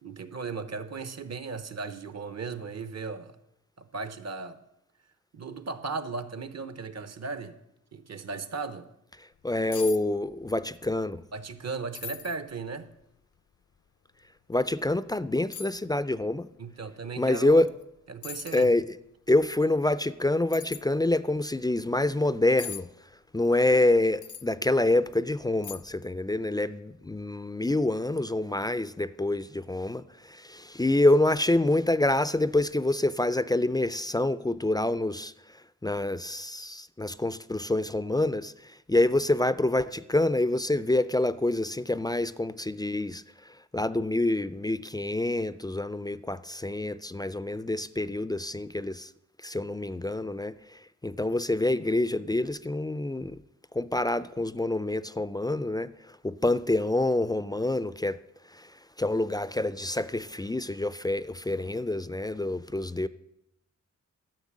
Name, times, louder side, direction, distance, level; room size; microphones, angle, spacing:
voice 1, 0.0-3.3 3.8-4.6 5.3-7.6 7.9-8.9 11.3-12.9 16.6-17.7 18.1-18.7, right 4 dB, 60° right, 0.9 m, -36 dB
voice 2, 9.2-11.2 14.5-16.5 17.2-17.7 18.5-18.8 19.3-22.9 23.3-35.3 35.8-49.1 49.4-53.4 53.7-55.9 56.2-58.2 58.5-58.7 59.0-63.1, left 2 dB, 15° left, 0.3 m, -27 dB
sound 1, 9.4-9.5 9.7-10.0 10.3-10.8 11.2-11.3 11.9-12.4 13.0-13.1 14.6-14.7 15.5-15.8 17.7-17.8 18.2-18.7 20.5-20.8 22.6-22.8 24.2-24.5 25.1-25.2 25.6-26.0 26.3-26.5, left 8 dB, 70° left, 0.6 m, -40 dB
12.0 x 5.8 x 7.4 m
wide cardioid pair, 95°, 30 cm